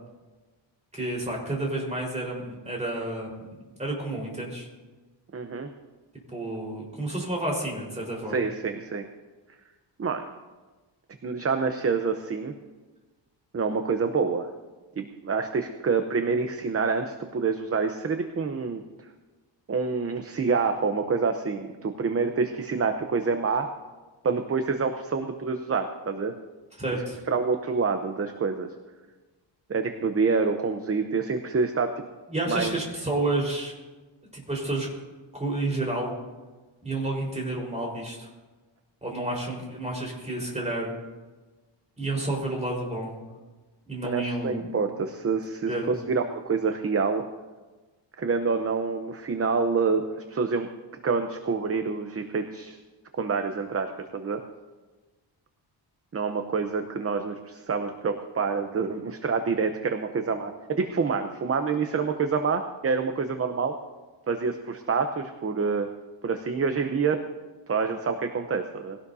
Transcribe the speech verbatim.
que, sei lá, cada vez mais era, era, era comum, entendes? Uhum. Tipo, como se fosse uma vacina, de certa Sim, forma. sim, sim. Mano, tipo, já nasces assim, não é uma coisa boa. Tipo, acho que tens que primeiro ensinar antes de tu poderes usar isso. Seria tipo um, um cigarro ou uma coisa assim. Tu primeiro tens que ensinar que a coisa é má para depois teres a opção de poderes usar, estás a ver? Tens que Certo. mostrar o outro lado das coisas. É tipo beber ou conduzir, e assim precisas estar tipo, E achas que as mais. pessoas, tipo, as pessoas co- em geral, iam logo entender o mal disto? Ou não acham, não achas que se calhar iam só ver o lado bom e Mano, não acho que não iam importa. Se, se fosse ver? virar uma coisa real, querendo ou não, no final eh, as pessoas iam acabar de descobrir os efeitos secundários, entre aspas, estás a ver? Não é uma coisa que nós nos precisávamos preocupar de mostrar direto que era uma coisa má. É tipo fumar. Fumar no início era uma coisa má, era uma coisa normal, fazia-se por status, por, eh, por assim, e hoje em dia toda a gente sabe o que acontece, estás a ver?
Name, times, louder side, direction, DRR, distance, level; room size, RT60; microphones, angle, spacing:
voice 1, 0.9-3.5 3.8-4.7 6.3-8.4 26.8-27.2 32.3-33.7 34.3-34.9 35.3-36.1 36.8-38.3 39.0-40.9 42.0-43.2 43.9-44.7 45.7-45.9, right 2 dB, 15° right, -2 dB, 4.3 m, -30 dB
voice 2, 5.3-5.7 8.3-9.0 10.0-10.3 11.2-12.5 13.5-14.5 15.0-18.8 19.7-23.7 24.2-26.3 27.3-28.7 29.7-32.0 32.5-32.8 44.0-45.8 46.1-47.3 48.2-50.7 51.0-52.8 53.2-54.4 56.1-63.7 64.3-65.9 66.2-67.2 67.7-69.0, right 5 dB, 30° right, 6 dB, 0.8 m, -27 dB
21.5 x 17.0 x 2.7 m, 1.2 s
wide cardioid pair, 145°, 47 cm